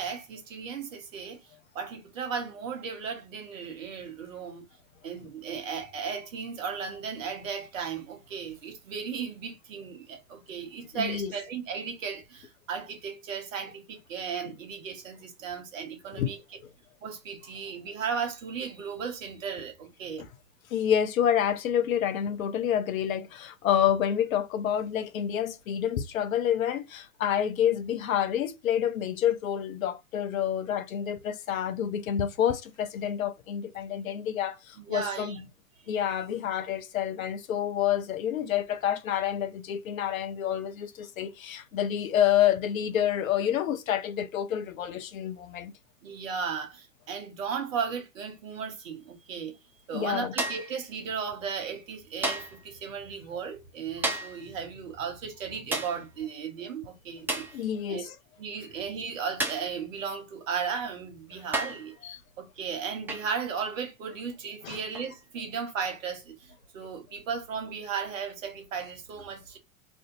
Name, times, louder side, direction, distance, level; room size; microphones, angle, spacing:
voice 1, 0.0-4.6 5.0-16.4 17.0-20.3 34.8-35.5 46.0-49.6 49.9-58.1 58.4-69.6, right 6 dB, 65° right, 1.4 m, -36 dB
voice 2, 10.9-11.3 16.2-16.3 20.2-20.3 20.7-35.4 35.9-45.7 49.9-50.3 57.5-58.1 62.0-62.2 64.6-64.8, left 10 dB, 75° left, 0.7 m, -28 dB
sound 1, 50.4-50.8 52.2-52.6 54.0-54.4 55.7-56.0 57.3-57.6 59.4-59.7 60.8-60.9 61.5-61.9 63.1-63.3 64.9-65.1, right 2 dB, 5° right, 0.3 m, -32 dB
3.5 x 2.6 x 2.6 m
hypercardioid pair, 100°, 41 cm